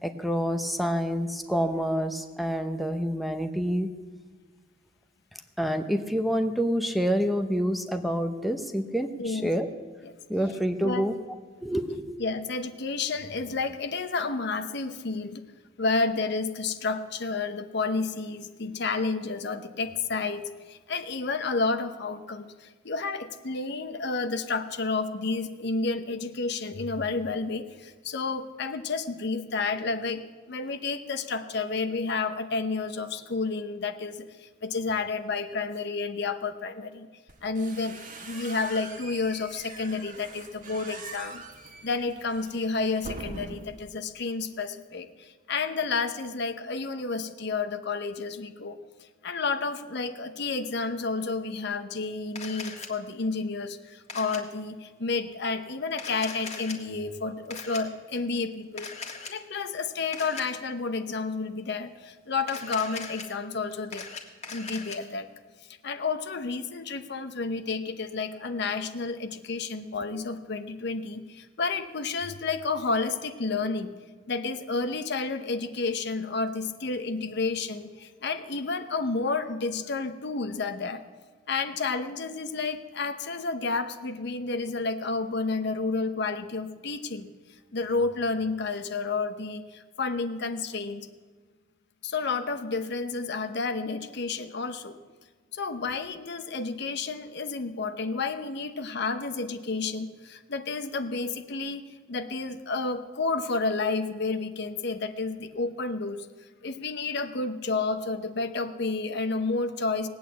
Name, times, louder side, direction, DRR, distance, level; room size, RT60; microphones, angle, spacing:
voice 1, 0.0-3.9 5.6-9.7 10.3-11.1 11.6-12.2, equal, ahead, 6 dB, 0.7 m, -27 dB
voice 2, 9.2-9.5 10.0-10.1 10.8-11.1 12.2-15.4 15.8-37.1 37.4-41.4 41.8-48.8 49.2-58.9 59.3-64.1 64.5-65.3 65.8-73.9 74.3-81.0 81.5-87.3 87.7-91.1 92.0-95.0 95.5-106.3 106.6-110.1, left 4 dB, 60° left, 9 dB, 0.9 m, -31 dB
sound 1, 37.3-43.8, right 3 dB, 45° right, 1.5 m, -43 dB
Camera, 52.4-52.9 54.1-54.4 55.9-56.8 57.5-57.8 58.8-59.3 60.1-60.4 62.4-63.2 63.7-65.0, left 5 dB, 35° left, 1.7 m, -39 dB
18.5 x 8.7 x 8.1 m, 1.4 s
head